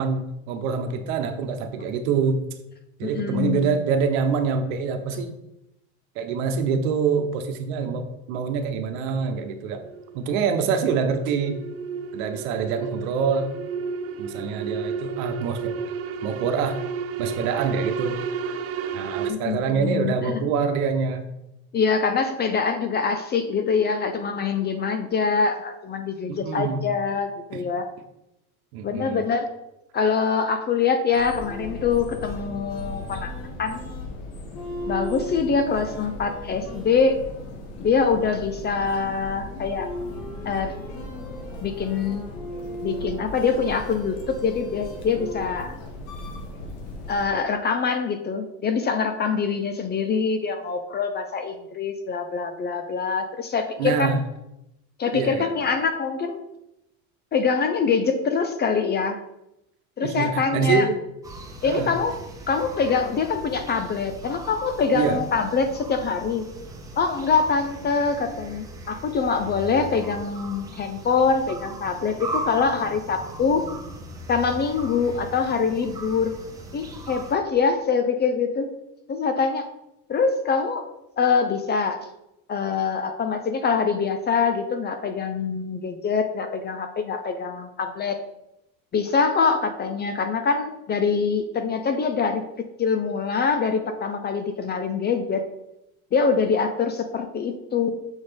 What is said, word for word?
ngobrol sama kita, nah aku nggak sampai kayak gitu. Jadi ketemunya biar dia, biar dia nyaman nyampe apa sih, kayak gimana sih dia tuh posisinya mau, maunya kayak gimana kayak gitu ya. Untungnya yang besar sih udah ngerti, udah bisa diajak ngobrol. Misalnya dia itu ah mau mau keluar ah mau sepedaan kayak gitu. Nah sekarang ini udah mau keluar dianya. Iya karena sepedaan juga asik gitu ya, nggak cuma main game aja, cuma di gadget hmm. aja gitu ya. Bener-bener hmm. kalau aku lihat ya kemarin tuh ketemu ponakan, bagus sih dia kelas empat S D, dia udah bisa kayak uh, bikin bikin apa, dia punya akun YouTube, jadi dia, dia bisa uh, rekaman gitu, dia bisa ngerekam dirinya sendiri, dia ngobrol bahasa Inggris bla bla bla bla. Terus saya pikir nah, kan saya pikir yeah. kan nih anak mungkin pegangannya gadget terus kali ya. Terus saya tanya, ini kamu kamu pegang, dia kan punya tablet, emang kamu pegang yeah. tablet setiap hari? Oh enggak tante, katanya, aku cuma boleh pegang handphone, pegang tablet itu kalau hari Sabtu sama Minggu atau hari libur. Ih hebat ya, saya pikir gitu. Terus saya tanya, terus kamu uh, bisa uh, apa maksudnya kalau hari biasa gitu nggak pegang gadget, nggak pegang H P, nggak pegang tablet? Bisa kok katanya, karena kan dari ternyata dia dari kecil mula, dari pertama kali dikenalin gadget dia udah diatur seperti itu.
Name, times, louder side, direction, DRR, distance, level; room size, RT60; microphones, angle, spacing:
voice 1, 0.0-2.4 3.0-5.3 6.1-9.8 10.1-11.6 12.1-13.5 14.2-15.7 16.2-16.8 17.2-18.2 18.9-21.2 26.3-26.8 27.5-27.7 28.7-29.2 53.8-54.2 55.1-55.5 60.0-61.0 61.6-61.9 64.9-65.2, right 5 dB, 70° right, 7 dB, 1.2 m, -25 dB
voice 2, 3.0-3.8 19.3-20.3 21.7-27.9 28.8-29.5 29.9-33.3 33.6-33.8 34.9-37.2 37.8-39.9 40.4-40.7 41.6-42.2 42.8-45.8 47.1-54.1 55.0-56.4 57.3-59.2 60.0-60.9 61.6-62.1 62.5-66.5 67.0-73.6 74.3-76.3 76.7-78.7 79.1-79.7 80.1-80.9 81.2-82.0 82.5-88.2 88.9-92.4 92.8-95.4 96.1-97.9, left 5 dB, 25° left, 8 dB, 0.5 m, -24 dB
Rise Swell, 8.8-19.3, right 6 dB, 35° right, 0.6 m, -32 dB
sound 1, 31.1-47.3, left 1 dB, 70° left, 1.7 m, -36 dB
sound 2, 61.2-77.3, right 2 dB, 10° right, 1.1 m, -38 dB
7.1 x 4.1 x 5.2 m, 0.87 s
supercardioid pair, 125°, 43 cm